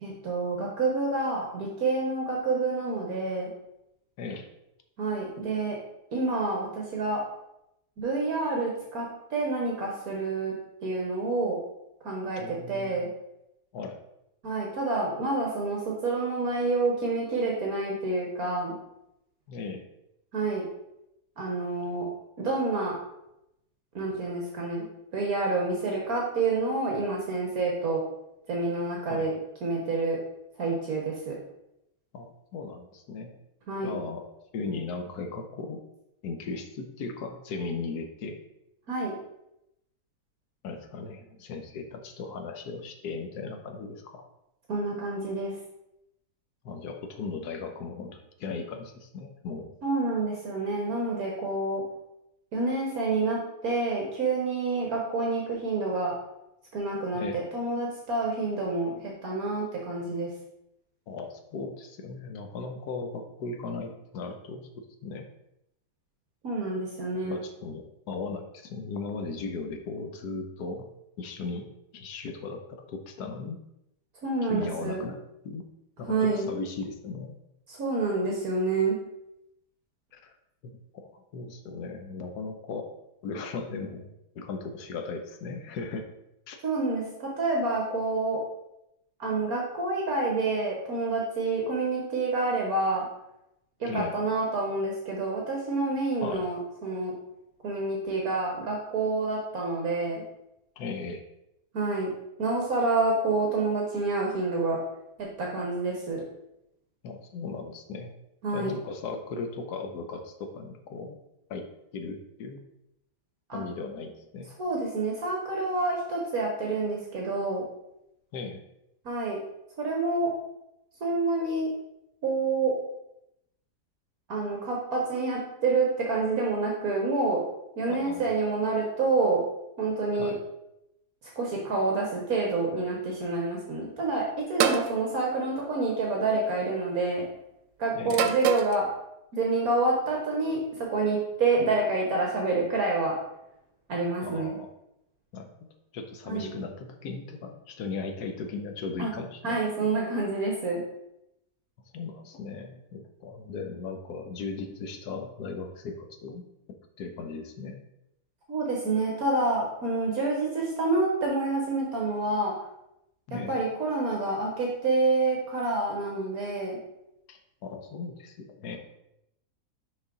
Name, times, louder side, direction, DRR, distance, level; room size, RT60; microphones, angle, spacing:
voice 1, 0.0-3.5 5.0-5.8 6.1-7.2 8.0-10.5 10.8-11.6 12.0-13.1 14.4-18.7 20.3-20.6 21.4-22.1 22.4-22.9 23.9-24.8 25.1-28.0 28.5-29.3 29.6-30.2 30.6-31.3 33.7-33.9 38.9-39.1 44.7-45.5 49.8-51.8 52.5-56.1 56.7-60.3 66.4-67.4 74.2-75.0 76.1-76.5 77.7-79.0 86.6-88.4 89.2-93.1 93.8-97.1 97.6-100.2 101.7-102.1 102.4-104.8 105.2-106.2 108.4-108.8 113.5-113.6 114.6-117.6 119.0-119.4 119.8-120.3 121.0-121.7 122.2-122.7 124.3-127.4 127.8-129.4 129.8-130.3 131.4-137.2 137.8-138.9 139.3-143.1 143.9-144.5 146.3-146.5 149.0-149.1 149.4-150.8 158.5-162.5 163.3-166.8, right 3 dB, 60° right, -1 dB, 1.6 m, -28 dB
voice 2, 4.2-4.5 12.3-13.0 13.7-14.0 19.5-19.8 29.1-29.3 32.1-33.4 33.8-35.8 36.2-38.4 40.6-44.3 46.6-49.7 57.1-57.4 61.1-65.3 67.2-70.9 71.2-73.6 74.5-75.2 75.4-75.6 76.0-77.3 80.1-80.3 80.6-82.9 83.2-86.1 86.5-86.6 93.9-94.2 96.2-96.5 100.8-101.2 107.0-108.1 108.5-111.2 111.5-111.7 111.9-112.6 113.5-114.5 118.3-118.6 127.8-128.3 130.1-130.4 137.9-138.2 144.2-144.7 145.3-145.5 145.9-149.9 151.9-156.5 157.0-157.8 163.3-163.6 167.3-168.8, left 4 dB, 75° left, 5 dB, 1.4 m, -37 dB
sound 1, 134.6-134.9 136.1-136.5 138.1-138.8, right 8 dB, 90° right, 1.2 m, -26 dB
6.4 x 5.4 x 3.8 m, 0.85 s
omnidirectional pair, 1.8 m